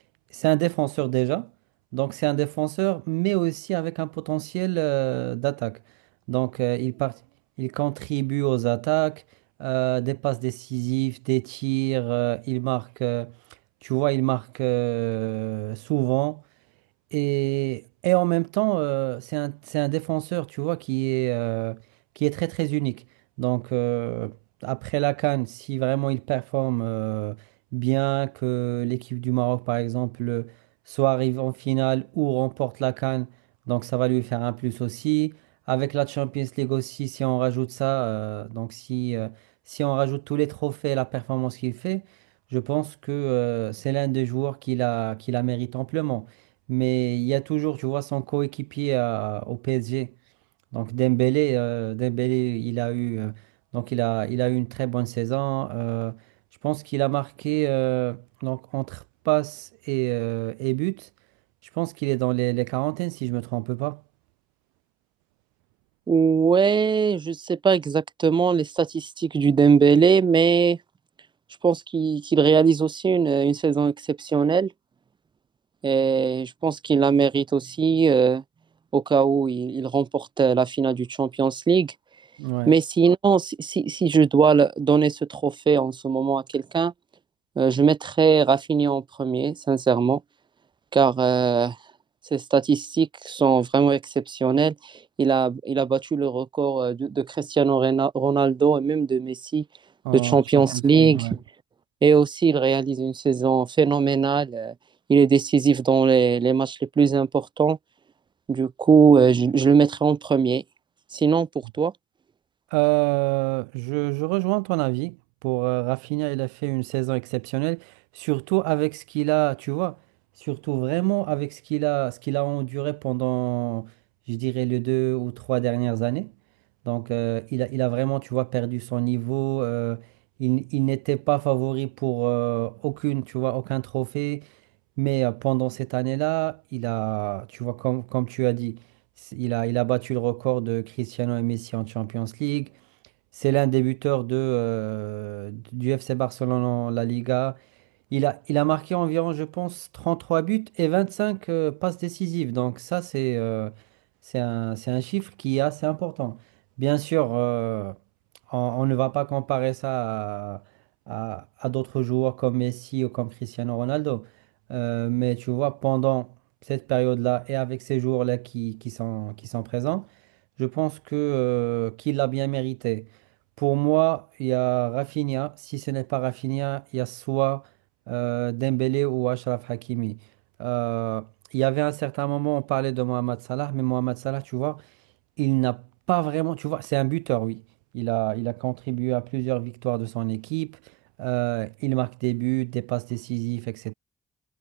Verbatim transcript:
C'est un défenseur déjà. Donc c'est un défenseur, mais aussi avec un potentiel euh, d'attaque. Donc euh, il part- il contribue aux attaques, euh, des passes décisives, des tirs. Euh, il marque, euh, tu vois, il marque euh, souvent. Et, et en même temps, euh, c'est un, c'est un défenseur, tu vois, qui est, euh, qui est très très unique. Donc, euh, après la CAN, si vraiment il performe euh, bien, que l'équipe du Maroc, par exemple, soit arrive en finale ou remporte la CAN, donc ça va lui faire un plus aussi. Avec la Champions League aussi, si on rajoute ça, euh, donc si, euh, si on rajoute tous les trophées et la performance qu'il fait, je pense que euh, c'est l'un des joueurs qui la, qui la mérite amplement. Mais il y a toujours, tu vois, son coéquipier à- au P S G. Donc Dembélé, euh, Dembélé, il a eu, euh, donc il a, il a eu une très bonne saison. Euh, je pense qu'il a marqué euh, donc entre passes et, euh, et buts. Je pense qu'il est dans les, les quarantaines si je me trompe pas. Ouais, je sais pas exactement les statistiques du Dembélé, mais je pense qu'il qu'il réalise aussi une, une saison exceptionnelle. Et je pense qu'il la mérite aussi euh, au cas où il, il remporte la finale du Champions League. Ouais. Mais sinon, si, si, si je dois le- donner ce trophée en ce moment à quelqu'un, euh, je mettrais Rafinha en premier, sincèrement, car euh, ses statistiques sont vraiment exceptionnelles. Il a, il a battu le record euh, de, de Cristiano Rena- Ronaldo et même de Messi de En Champions Champions League, League. ouais. Et aussi, il réalise une saison phénoménale. Euh, Il est décisif dans les, les matchs les plus importants. Du coup, euh, je, je le mettrai en premier. Sinon, pour toi, Euh, je, je rejoins ton avis. Pour euh, Rafinha, il a fait une saison exceptionnelle, surtout avec ce qu'il a, tu vois, surtout vraiment avec ce qu'il a, ce qu'il a enduré pendant, je dirais, les deux ou trois dernières années. Donc, euh, il a, il a vraiment, tu vois, perdu son niveau. Euh, il il n'était pas favori pour euh, aucune, tu vois, aucun trophée. Mais euh, pendant cette année-là, il a, tu vois, comme, comme tu as dit, il a, il a battu le record de Cristiano et Messi en Champions League. C'est l'un des buteurs de, euh, du F C Barcelone en La Liga. Il a, il a marqué environ, je pense, trente-trois buts et vingt-cinq euh, passes décisives. Donc ça, c'est euh, c'est un, c'est un chiffre qui est assez important. Bien sûr, euh, on, on ne va pas comparer ça à, à- à d'autres joueurs comme Messi ou comme Cristiano Ronaldo. Euh, mais tu vois, pendant cette période-là et avec ces joueurs-là qui, qui sont, qui sont présents, je pense que, euh, qu'il l'a bien mérité. Pour moi, il y a Rafinha. Si ce n'est pas Rafinha, il y a soit euh, Dembélé ou Achraf Hakimi. Euh, il y avait un certain moment, on parlait de Mohamed Salah, mais Mohamed Salah, tu vois, il n'a pas vraiment, tu vois, c'est un buteur, oui. Il a, il a contribué à plusieurs victoires de son équipe. Euh, il marque des buts, des passes décisives, et cetera.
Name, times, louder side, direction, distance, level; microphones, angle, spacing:
voice 1, 0.3-1.5 1.9-5.8 6.3-7.2 7.6-9.2 9.6-13.3 13.8-16.4 17.1-21.8 22.1-23.0 23.4-30.6 30.9-33.3 33.7-35.4 35.7-42.2 42.5-50.1 50.7-56.2 56.6-61.1 61.7-64.0 82.4-82.7 100.0-101.3 112.7-115.2 115.4-120.0 120.4-123.9 124.3-126.3 126.8-130.1 130.4-134.6 135.0-138.8 139.2-142.7 143.3-147.6 148.1-153.7 154.2-156.4 156.8-158.0 158.5-160.6 161.1-164.3 164.7-166.3 166.6-170.1 170.6-173.1 173.6-177.7 178.1-180.2 180.6-184.9 185.4-185.8 186.1-187.6 187.9-193.9, right 36 dB, 90° right, 1.4 m, -26 dB
voice 2, 66.1-70.8 71.6-74.7 75.8-78.4 78.9-81.9 82.6-86.9 87.6-90.2 90.9-91.8 92.3-94.9 95.2-99.6 100.1-101.3 102.0-104.7 105.1-107.8 108.5-110.6 111.1-111.5 111.8-111.9, right 6 dB, 50° right, 7.9 m, -20 dB
hypercardioid pair, 45°, 10 cm